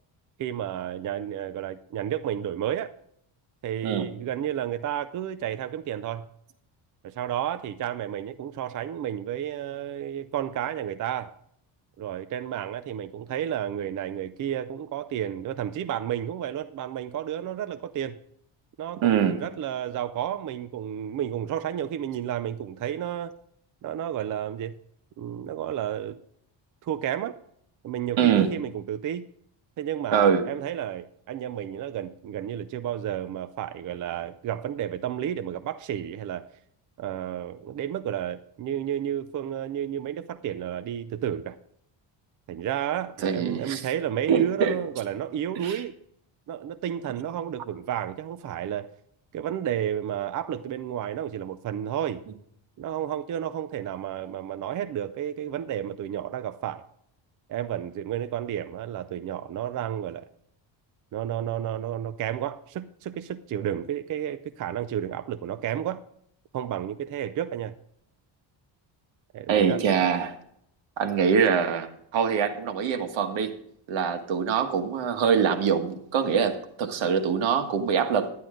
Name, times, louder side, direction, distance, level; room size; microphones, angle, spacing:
voice 1, 0.4-2.9 3.6-6.3 7.0-11.3 12.0-18.2 18.8-23.4 23.8-24.8 25.2-26.2 26.8-27.4 27.8-29.3 29.8-36.5 37.0-41.6 42.5-46.0 46.5-48.9 49.3-52.2 52.8-56.9 57.5-60.3 61.1-66.0 66.5-67.8 69.3-69.8, right 10 dB, 45° right, 0.5 m, -31 dB
voice 2, 19.0-19.4 28.2-28.5 30.1-30.5 43.2-43.8 44.3-44.8 45.6-45.8 69.5-70.4 71.0-73.5 73.9-78.3, right 7 dB, 75° right, 1.7 m, -24 dB
11.0 x 10.5 x 3.8 m
cardioid pair, 170°, 46 cm